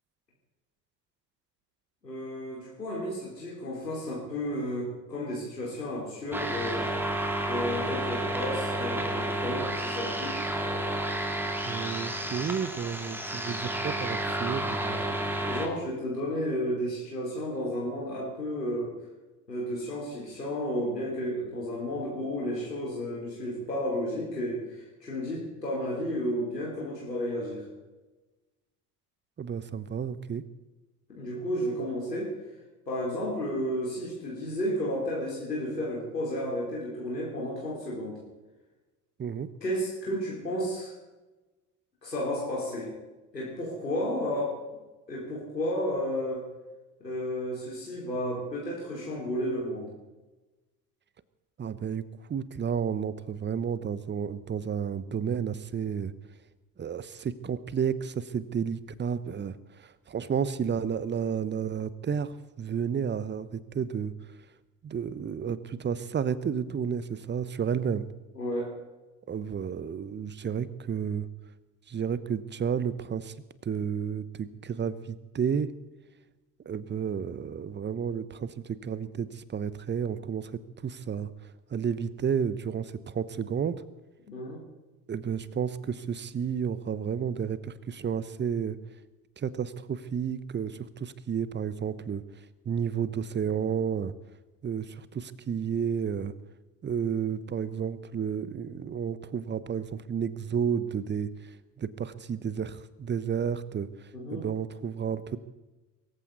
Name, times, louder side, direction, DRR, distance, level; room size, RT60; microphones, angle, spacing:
voice 1, 2.0-6.9 7.4-10.4 15.5-18.9 19.5-27.7 31.1-32.3 32.9-38.2 39.6-40.9 42.0-42.9 43.3-44.6 45.1-46.5 47.0-49.9 68.3-68.7 84.3-84.6 104.1-104.4, equal, 85° left, -5 dB, 3.9 m, -32 dB
sound 1, 6.3-15.7, right 1 dB, 5° right, 2.7 m, -31 dB
voice 2, 11.6-15.0 29.4-30.4 39.2-39.5 51.6-52.0 52.3-56.1 56.8-64.1 64.8-68.1 69.3-71.3 71.9-73.3 73.6-75.7 76.6-81.3 81.7-83.8 85.1-88.8 89.4-92.2 92.6-94.1 94.6-96.3 96.8-105.4, right 7 dB, 20° right, 16 dB, 1.0 m, -31 dB
23.5 x 14.5 x 4.1 m, 1.1 s
figure-of-eight pair, 60°, 48 cm